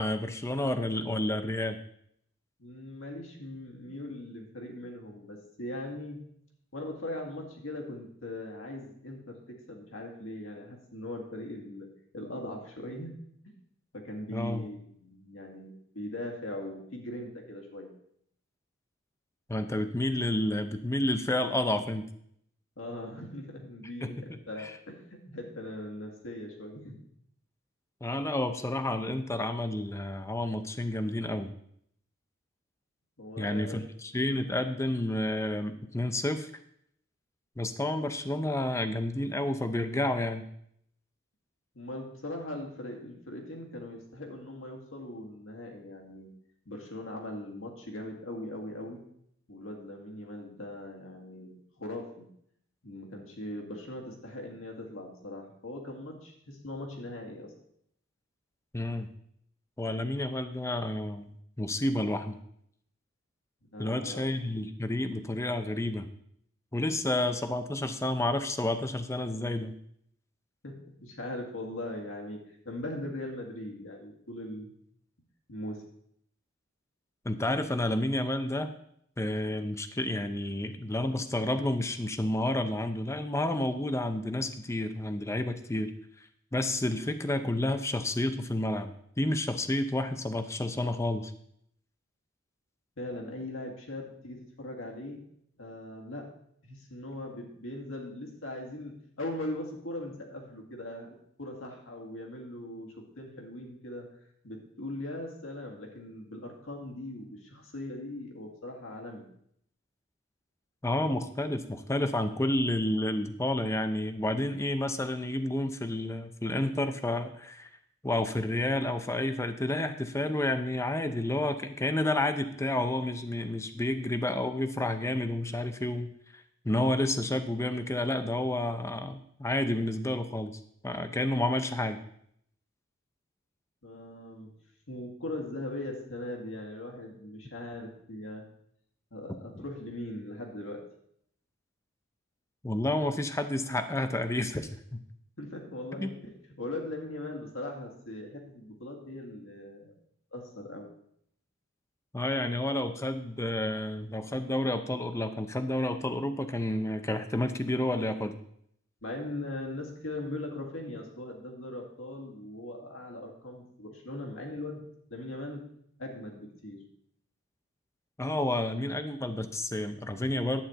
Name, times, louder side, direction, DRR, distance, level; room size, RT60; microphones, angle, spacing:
voice 1, 0.0-1.8 14.3-14.7 19.5-22.1 24.0-24.2 24.6-24.7 28.0-31.5 33.4-36.5 37.6-40.4 58.7-59.1 59.8-62.4 63.8-66.1 66.7-69.7 77.2-78.7 79.2-85.9 86.5-91.3 110.8-117.7 118.0-132.0 142.6-145.0 146.0-146.1 152.1-158.4 168.2-170.6, left 1 dB, 15° left, 9 dB, 0.6 m, -30 dB
voice 2, 2.6-6.3 6.7-13.5 13.9-17.9 22.8-27.0 33.2-33.8 41.7-46.3 46.7-49.0 49.5-52.3 52.8-57.5 63.7-64.2 70.6-74.7 75.5-75.8 93.0-95.2 95.6-96.3 96.6-104.1 104.4-109.3 133.8-134.5 134.9-138.5 139.1-140.8 145.4-146.2 146.6-149.9 150.3-150.9 159.0-165.7 166.0-166.8, left 1 dB, 85° left, 2 dB, 2.1 m, -40 dB
11.5 x 4.3 x 7.9 m, 0.70 s
head